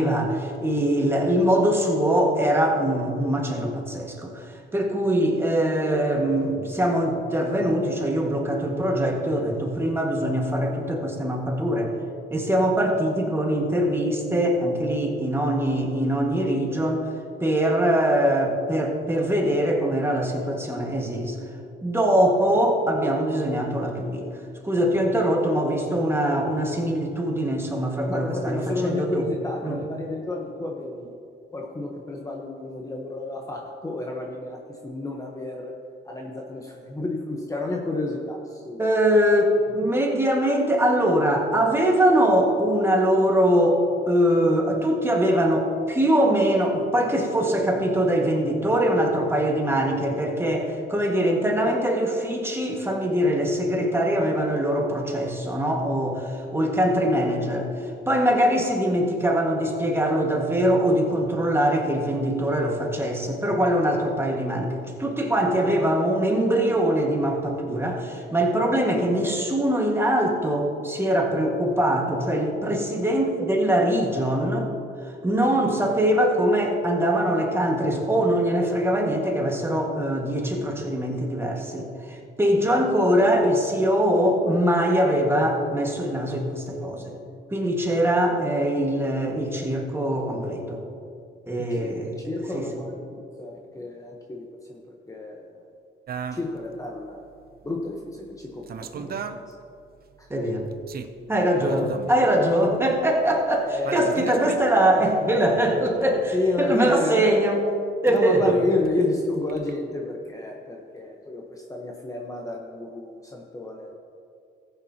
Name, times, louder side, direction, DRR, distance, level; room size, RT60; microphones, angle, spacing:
voice 1, 0.0-11.9 12.3-17.1 17.4-21.4 21.8-24.3 24.6-29.3 29.6-29.8 38.8-57.7 58.1-74.7 75.2-87.2 87.5-90.8 91.5-92.2 92.5-92.7 99.0-99.1 100.3-100.7 101.3-107.6 108.0-108.6, right 1 dB, 10° right, 0 dB, 1.7 m, -22 dB
voice 2, 28.1-31.1 31.5-34.6 34.8-35.7 36.1-38.4 38.7-38.8 91.8-91.9 92.3-93.0 93.4-94.5 95.1-95.4 96.3-97.2 97.6-98.6 99.1-99.2 103.6-104.1 106.3-107.3 108.1-111.4 111.7-114.0, left 2 dB, 15° left, 0 dB, 1.0 m, -30 dB
sound 1, 96.1-99.4 99.7-99.8 100.0-104.6 105.3-107.0 107.2-107.3 108.1-108.2 108.8-109.0 109.5-109.7, right 6 dB, 50° right, 0.6 m, -36 dB
15.0 x 8.8 x 2.9 m, 2.4 s
cardioid pair, 90°, 20 cm